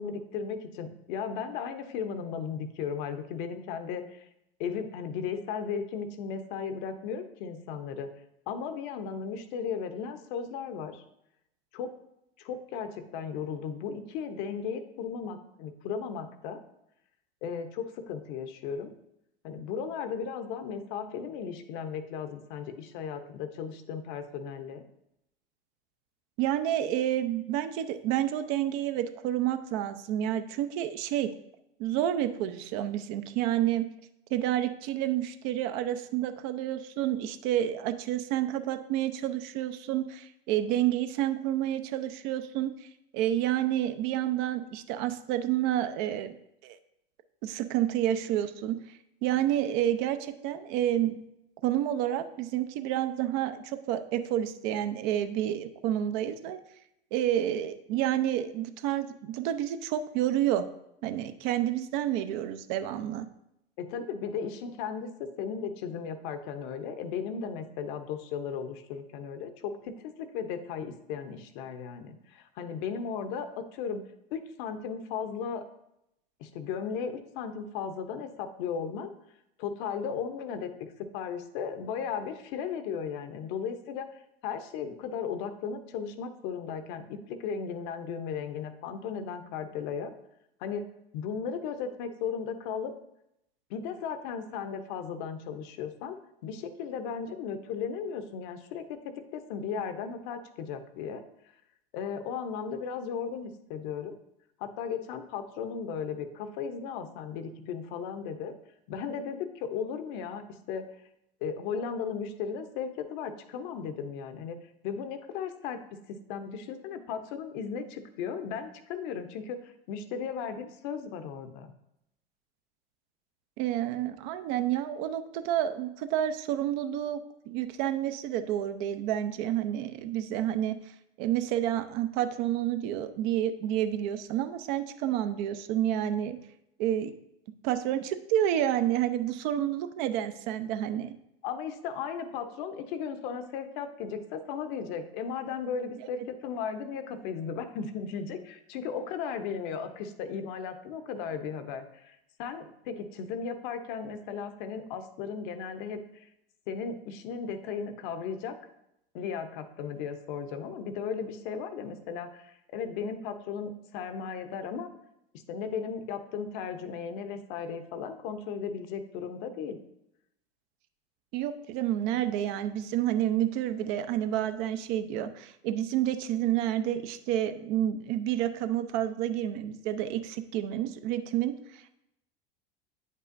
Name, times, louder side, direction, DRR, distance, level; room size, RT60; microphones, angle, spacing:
voice 1, 0.0-4.3 4.6-8.1 8.5-11.0 11.7-11.9 12.4-16.6 17.4-18.9 19.4-24.8 63.8-74.0 74.3-75.6 76.4-79.1 79.6-80.7 81.1-90.1 90.6-90.9 91.1-92.9 93.7-96.2 96.4-98.8 99.3-101.2 101.9-104.2 104.6-108.5 108.9-110.8 111.4-114.6 114.8-115.8 116.3-121.7 141.4-156.3 156.7-158.6 159.1-164.9 165.5-169.8, left 6 dB, 50° left, 9 dB, 0.8 m, -36 dB
voice 2, 26.4-31.3 31.8-33.9 34.3-42.7 43.1-46.3 46.6-46.8 47.4-48.8 49.2-51.2 51.6-56.6 57.1-60.7 61.0-63.3 123.6-127.2 127.5-130.8 131.2-136.4 136.8-137.1 137.6-141.1 171.3-182.0, right 11 dB, 50° right, 10 dB, 0.6 m, -29 dB
9.1 x 5.5 x 2.6 m, 0.81 s
hypercardioid pair, 90°, 30 cm